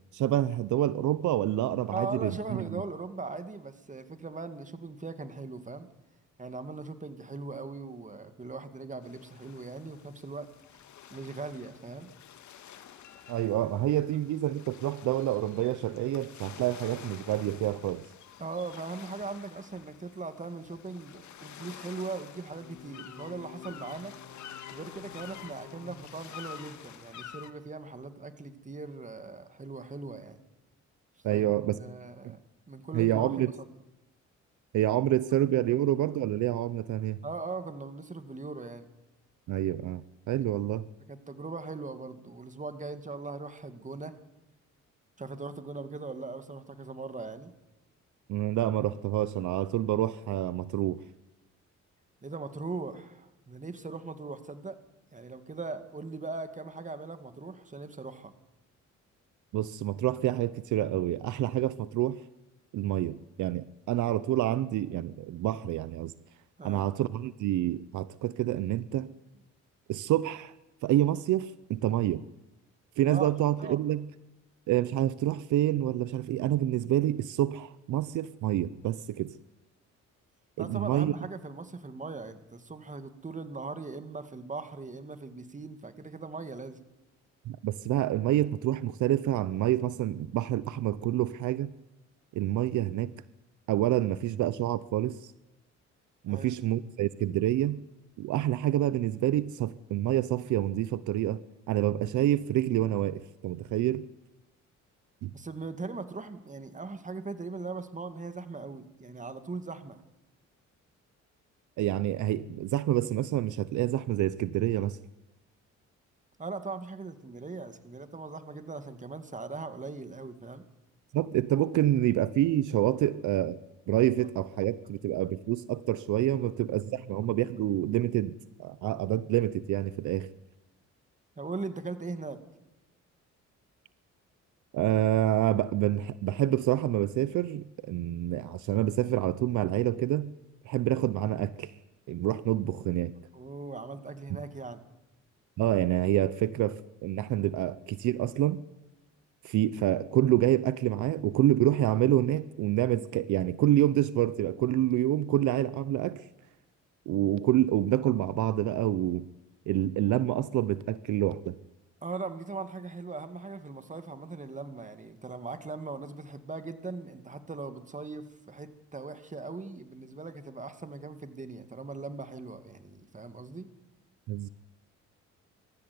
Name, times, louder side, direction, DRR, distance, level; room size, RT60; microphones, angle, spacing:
voice 1, 0.1-2.4 2.7-2.8 13.3-18.0 31.2-31.8 32.2-32.3 32.9-33.5 34.7-37.2 39.5-40.8 48.3-51.0 59.5-62.2 62.7-66.1 66.6-69.1 69.9-70.5 70.8-72.2 73.0-74.1 74.7-79.3 80.6-81.1 87.5-91.7 92.3-93.1 93.7-95.3 96.2-97.8 98.2-101.4 101.7-104.0 105.2-105.3 111.8-115.0 121.1-123.6 123.9-128.3 128.6-130.3 134.7-140.3 140.7-141.7 142.1-143.1 145.6-148.6 149.4-156.3 157.1-159.3 159.7-161.6 174.3-174.5, right 13 dB, 75° right, 17 dB, 0.8 m, -27 dB
voice 2, 1.9-5.9 6.4-10.5 11.1-12.1 18.4-24.1 24.7-30.4 31.3-32.4 32.7-33.7 37.2-38.9 41.1-44.1 45.2-47.5 52.2-54.8 55.1-58.3 66.6-66.9 73.1-73.3 73.6-73.8 80.6-86.8 96.3-96.6 105.3-110.0 116.4-120.6 126.4-126.5 126.8-127.2 131.4-132.4 143.3-144.8 162.0-173.7, right 3 dB, 25° right, 10 dB, 2.2 m, -40 dB
sound 1, 9.0-27.5, left 9 dB, 70° left, 2.0 m, -48 dB
23.0 x 14.0 x 9.5 m, 0.96 s
cardioid pair, 90°, 30 cm